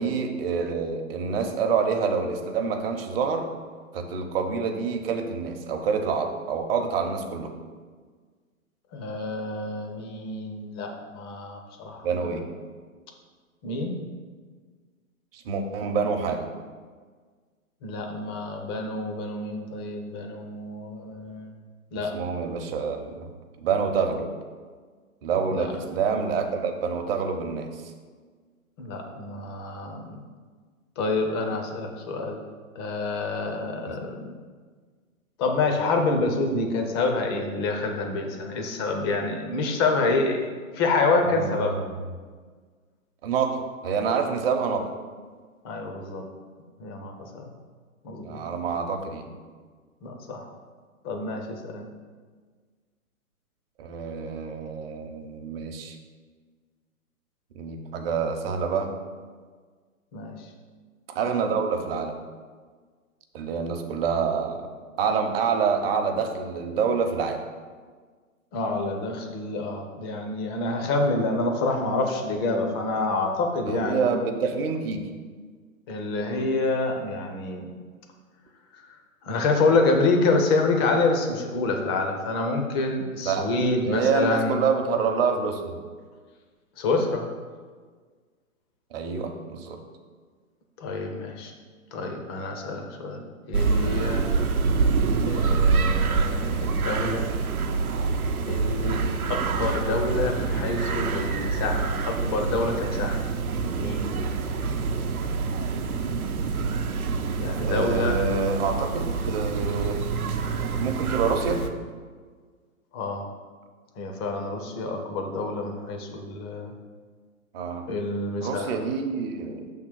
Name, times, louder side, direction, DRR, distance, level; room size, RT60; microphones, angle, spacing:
voice 1, 0.0-3.5 3.9-7.5 12.0-12.4 15.3-16.5 21.9-23.3 23.6-24.3 25.2-27.8 33.9-34.0 41.3-42.1 43.2-44.9 48.2-49.3 53.8-56.0 57.5-58.9 61.1-62.2 63.3-64.6 65.0-67.4 73.7-75.1 83.2-83.5 83.8-85.8 88.9-89.8 107.6-110.0 110.6-111.6 117.5-117.9 118.4-119.7, right 5 dB, 45° right, 4 dB, 0.9 m, -27 dB
voice 2, 8.9-12.3 13.6-14.0 17.8-21.5 21.9-22.1 25.5-25.7 28.8-30.0 31.0-32.4 32.8-34.3 35.4-41.9 45.6-46.2 46.8-47.5 48.0-48.4 50.0-50.5 51.0-51.9 60.1-60.5 68.5-74.1 75.9-77.7 79.2-84.6 86.8-87.2 90.8-91.5 91.9-93.2 93.5-94.2 95.2-97.3 98.5-103.2 103.8-104.1 107.4-108.2 112.9-113.3 114.0-116.7 117.9-118.7, left 3 dB, 20° left, 3 dB, 0.5 m, -27 dB
sound 1, 93.5-111.7, right 4 dB, 85° right, 0.8 m, -26 dB
6.1 x 3.7 x 5.9 m, 1.5 s
hypercardioid pair, 130°, 43 cm